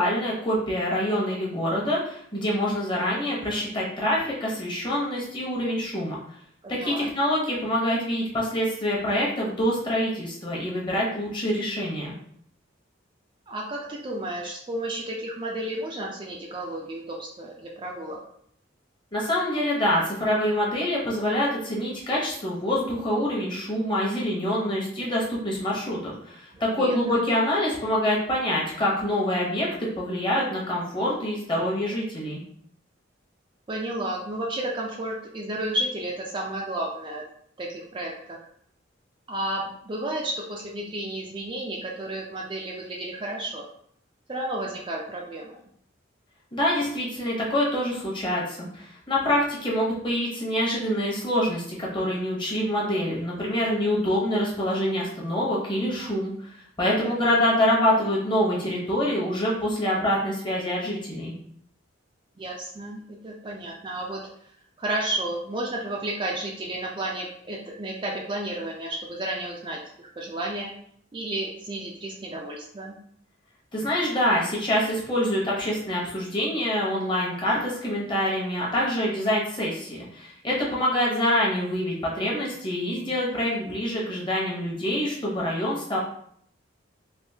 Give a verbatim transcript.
Копия района или города, где можно заранее просчитать трафик, освещенность и уровень шума. Такие технологии помогают видеть последствия проектов до строительства и выбирать лучшие решения. А как ты думаешь, с помощью таких моделей можно оценить экологию и удобство для прогулок? На самом деле, да, цифровые модели позволяют оценить качество воздуха, уровень шума, озелененность и доступность маршрутов. Такой глубокий анализ помогает понять, как новые объекты повлияют на комфорт и здоровье жителей. Поняла. Ну, вообще-то комфорт и здоровье жителей – это самое главное в таких проектах. А бывает, что после внедрения изменений, которые в модели выглядели хорошо, все равно возникают проблемы? Да, действительно, и такое тоже случается. На практике могут появиться неожиданные сложности, которые не учли в модели, например, неудобное расположение остановок или шум. Поэтому города дорабатывают новые территории уже после обратной связи от жителей. Ясно, это понятно. А вот хорошо, можно вовлекать жителей на, плане, на этапе планирования, чтобы заранее узнать их пожелания или снизить риск недовольства? Ты знаешь, да, сейчас используют общественные обсуждения, онлайн-карты с комментариями, а также дизайн-сессии. Это помогает заранее выявить потребности и сделать проект ближе к ожиданиям людей, чтобы район стал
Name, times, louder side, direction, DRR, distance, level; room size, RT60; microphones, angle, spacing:
voice 1, 0.0-6.2 6.7-12.1 19.1-32.4 46.5-56.5 56.8-61.3 73.7-86.0, left 1 dB, 25° left, -4 dB, 0.9 m, -26 dB
voice 2, 6.6-7.1 13.5-18.2 26.5-27.1 33.7-37.2 37.6-38.4 39.3-43.7 44.3-45.6 56.0-56.2 56.8-57.1 62.4-64.2 64.8-70.7 71.1-73.0, right 1 dB, 25° right, -2 dB, 0.4 m, -32 dB
3.4 x 2.6 x 2.7 m, 0.66 s
head